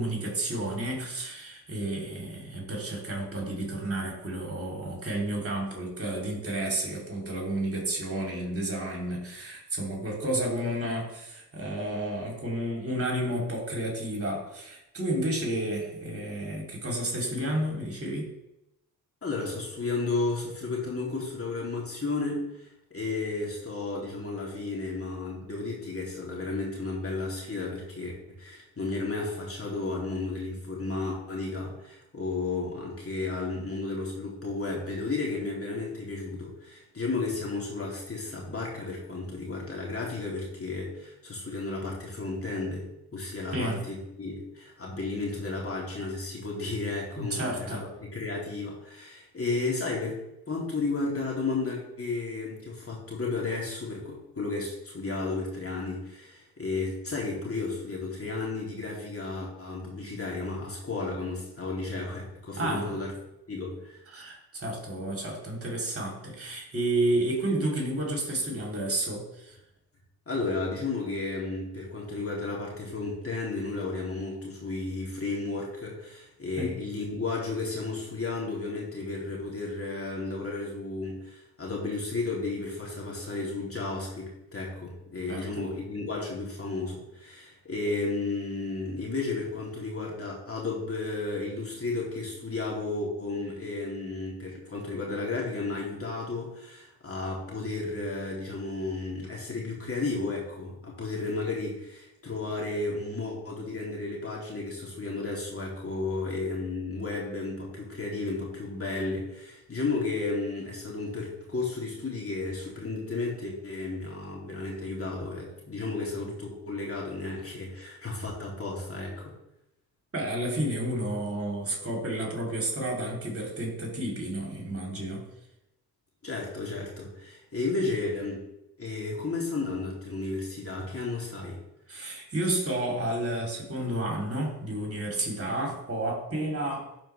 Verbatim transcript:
comunicazione, e per cercare un po' di ritornare a quello che è il mio campo di interesse, che è appunto la comunicazione, il design, insomma qualcosa con, una, eh, con un, un'anima un po' creativa. Tu invece eh, che cosa stai studiando, mi dicevi? Allora, sto studiando, sto frequentando un corso di programmazione e sto, diciamo, alla fine, ma devo dirti che è stata veramente una bella sfida perché non mi ero mai affacciato al mondo dell'informatica o anche al mondo dello sviluppo web e devo dire che mi è veramente piaciuto. Diciamo che siamo sulla stessa barca per quanto riguarda la grafica perché sto studiando la parte front-end, ossia la Mm, parte di abbellimento della pagina, se si può dire, ecco, comunque certo. la parte creativa. E sai, per quanto riguarda la domanda che ti ho fatto proprio adesso, per que- quello che hai studiato per tre anni, e sai che pure io ho studiato tre anni di grafica ah, pubblicitaria, ma a scuola quando stavo al liceo, ecco, ho frequentato Ah, l'artistico. certo, certo, interessante. E, e quindi tu che linguaggio stai studiando adesso? Allora, diciamo che mh, per quanto riguarda la parte front-end, noi lavoriamo molto sui framework e Mm, il linguaggio che stiamo studiando, ovviamente per poter eh, lavorare su Adobe Illustrator devi per forza passare su JavaScript, ecco, è certo. diciamo il linguaggio più famoso. E, mh, invece per quanto riguarda Adobe Illustrator che studiavo con- ehm, per quanto riguarda la grafica mi ha aiutato a poter, eh, diciamo, essere più creativo, ecco, a poter magari trovare un modo di rendere le pagine che sto studiando adesso, ecco, ehm, web un po' più creative, un po' più belle. Diciamo che mm, è stato un percorso di studi che sorprendentemente eh, mi ha veramente aiutato. eh. Diciamo che è stato tutto collegato, neanche l'ho fatto apposta, ecco. Beh, alla fine uno scopre la propria strada anche per tentativi, no? Immagino. Certo, certo. E invece, ehm, eh, come sta andando a te l'università? Che anno stai? Io sto al secondo anno di università, ho appena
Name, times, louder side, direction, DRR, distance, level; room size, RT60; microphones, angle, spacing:
voice 1, 0.0-18.3 43.5-43.8 47.2-47.8 62.6-63.0 64.1-69.6 76.6-76.7 85.3-85.4 120.1-125.3 131.9-137.0, right 1 dB, 25° right, -1 dB, 3.0 m, -31 dB
voice 2, 19.2-50.2 50.5-63.1 63.5-64.0 70.3-119.3 126.2-128.4 128.8-131.6, left 3 dB, 25° left, -3 dB, 2.8 m, -33 dB
11.5 x 4.5 x 3.3 m, 0.84 s
figure-of-eight pair, 45°, 49 cm